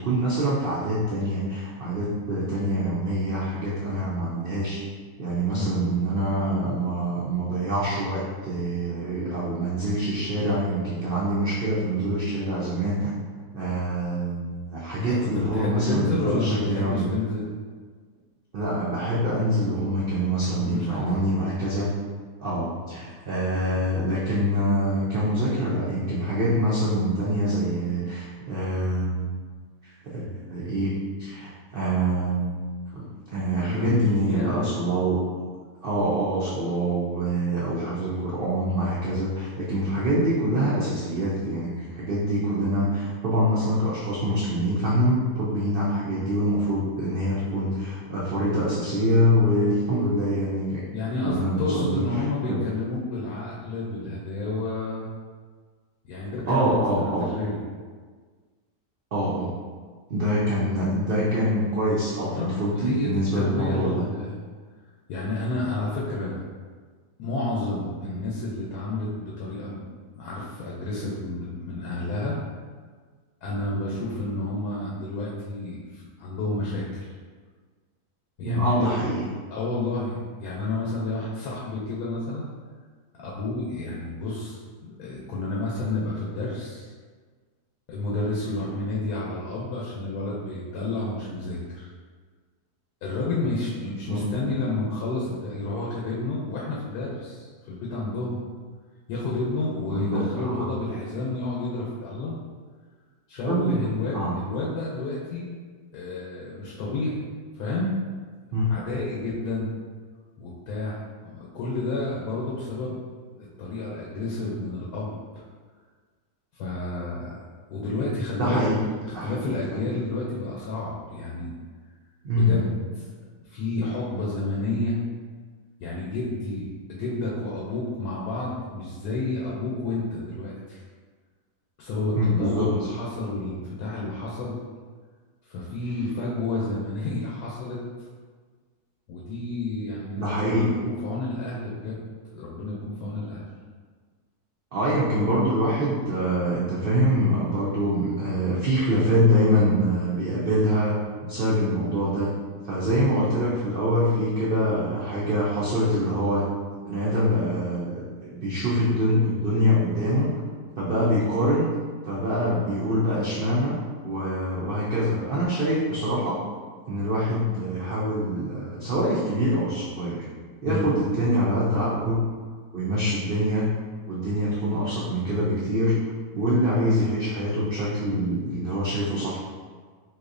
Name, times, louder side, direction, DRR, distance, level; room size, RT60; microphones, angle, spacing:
voice 1, 0.0-4.8 5.2-13.1 13.5-17.1 18.5-21.9 22.4-29.3 29.8-30.9 31.2-32.6 32.9-35.2 35.8-50.8 51.2-52.0 52.5-52.6 56.5-57.3 59.1-59.5 60.1-64.0 68.0-68.2 78.4-79.3 94.0-94.3 99.9-100.7 103.5-103.8 104.1-104.3 108.5-108.6 108.9-109.0 118.4-118.8 119.1-119.9 122.2-122.6 132.2-132.7 140.1-140.8 144.7-151.0 151.2-152.3 152.6-156.5 156.8-160.3 160.8-161.7 162.0-163.8 164.0-166.4 166.9-170.2 170.6-172.2 172.7-173.7 174.1-176.0 176.3-179.4, equal, 75° right, -7 dB, 0.5 m, -25 dB
voice 2, 15.3-17.5 20.4-21.3 33.6-34.9 50.9-55.0 56.0-57.6 62.3-64.4 65.1-66.4 67.2-69.8 70.2-72.4 73.4-76.8 78.4-79.1 79.5-82.5 83.2-86.9 87.9-91.9 93.0-98.4 99.1-102.4 103.3-105.5 105.9-107.2 107.5-107.9 108.7-109.7 110.4-113.0 113.3-115.4 116.5-117.4 117.7-118.6 119.1-121.5 122.3-122.6 123.4-125.0 125.8-130.8 131.8-134.6 135.5-138.1 139.1-142.0 142.3-143.4 170.6-171.0 176.5-176.6, left 2 dB, 75° left, -5 dB, 1.1 m, -30 dB
4.0 x 2.7 x 2.6 m, 1.5 s
omnidirectional pair, 1.7 m